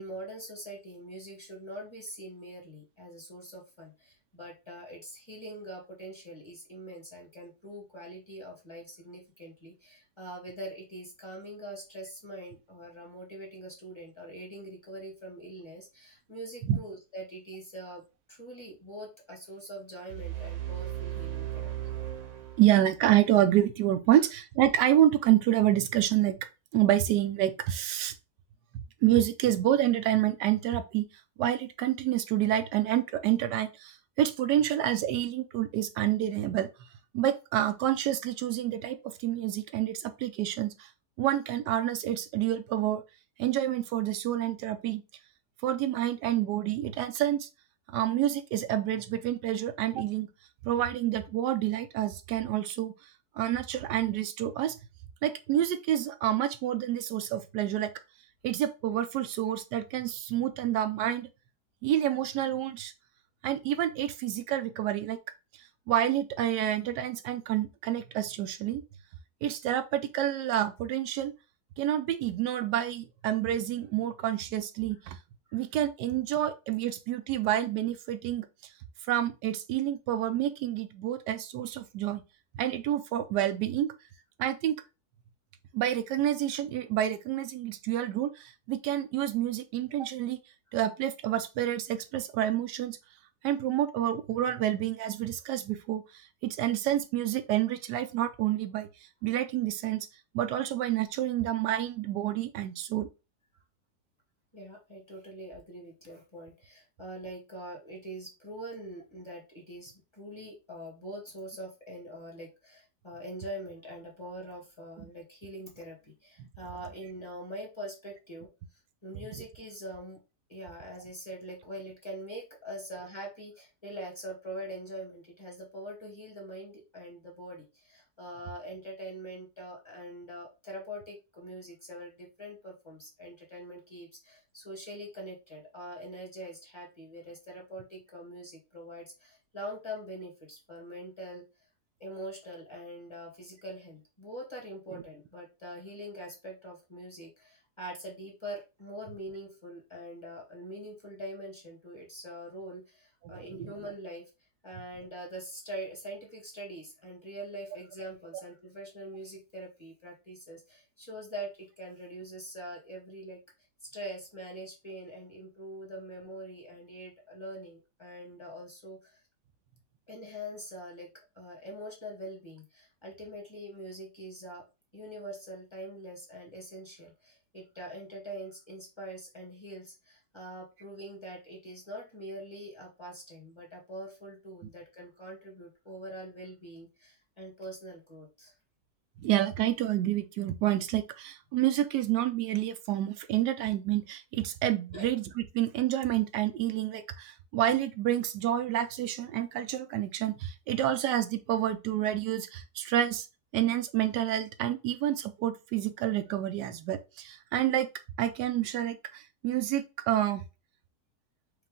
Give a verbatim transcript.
In modern society, music should not be seen merely as a source of fun, but uh, its healing uh, potential is immense and can improve quality of life significantly. Uh, whether it is calming a stressed mind or uh, motivating a student or aiding recovery from illness, music proves that it is uh, truly both a source of enjoyment and powerful healing therapy. Yeah, like I do agree with your points. Like I want to conclude our discussion like by saying like music is both entertainment and therapy. While it continues to delight and enter- entertain, its potential as a healing tool is undeniable. By uh, consciously choosing the type of the music and its applications, one can harness its dual power, enjoyment for the soul and therapy for the mind and body. In essence, um, music is a bridge between pleasure and healing, providing that what delight us can also uh, nurture and restore us. Like music is uh, much more than the source of pleasure. Like it's a powerful source that can smoothen the mind, heal emotional wounds, and even aid physical recovery. Like while it uh, entertains and con- connect us socially, its therapeutical uh, potential cannot be ignored by embracing more consciously. We can enjoy its beauty while benefiting from its healing power, making it both a source of joy and a tool for well-being. I think by recognition by recognizing its dual role, we can use music intentionally to uplift our spirits, express our emotions, and promote our overall well-being. As we discussed before, it's in sense music enrich life not only by delighting the sense but also by nurturing the mind, body, and soul. Yeah, I totally agree with your point. Uh, like uh, it is proven that it is truly uh, both source of and uh, like uh, enjoyment and a power of uh, like healing therapy. Uh, in uh, my perspective, music is um yeah, as I said, like while it can make us uh, happy, relax, or provide enjoyment, it has the power to heal the mind and the body. Uh, entertainment uh, and uh, therapeutic music several different performs. Entertainment keeps socially connected, uh, energized, happy, whereas therapeutic uh, music provides long term benefits for mental, emotional, and uh, physical health. Both are important, but the healing aspect of music adds a deeper, more meaningful, and uh, a meaningful dimension to its uh, role uh, in human life. And uh, the stu- scientific studies and real life examples and professional music therapy practices shows that it can reduces uh, every like stress, manage pain, and improve the memory and aid learning, and also enhance uh, like uh, emotional well-being. Ultimately, music is uh, universal, timeless, and essential. It uh, entertains, inspires, and heals, uh, proving that it is not merely a pastime but a powerful tool that can contribute overall well-being and personal growth. Yeah, like I to agree with your points. Like music is not merely a form of entertainment; it's a bridge between enjoyment and healing. Like while it brings joy, relaxation, and cultural connection, it also has the power to reduce stress, enhance mental health, and even support physical recovery as well. And like I can share, like music. Uh,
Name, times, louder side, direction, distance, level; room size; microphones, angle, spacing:
voice 1, 0.0-21.7 24.1-24.3 75.5-75.6 90.7-90.8 104.5-118.5 119.0-120.2 120.5-141.4 142.0-154.3 154.6-163.4 163.8-169.2 170.1-174.6 174.9-188.5 194.9-195.1, right 1 dB, 20° left, 1.3 m, -43 dB
sound 1, 20.1-23.1, right 12 dB, 60° right, 1.1 m, -36 dB
voice 2, 22.6-26.4 26.7-28.1 28.7-31.1 31.4-36.7 37.1-40.9 41.2-43.0 43.4-45.0 45.6-47.5 47.9-50.3 50.6-52.9 53.4-54.8 55.2-57.9 58.4-61.3 61.8-62.9 63.4-65.2 65.9-68.8 69.4-71.3 71.8-75.2 75.5-78.5 79.1-82.2 82.6-83.9 84.4-84.8 85.7-90.4 90.7-93.0 93.4-96.0 96.4-98.9 99.2-100.1 100.3-103.1 115.0-115.1 116.4-116.5 116.8-116.9 119.1-119.4 144.9-145.0 153.2-153.7 189.2-203.3 203.5-207.9 208.2-210.4, right 12 dB, 85° right, 1.2 m, -28 dB
4.9 x 2.4 x 3.6 m
omnidirectional pair, 1.8 m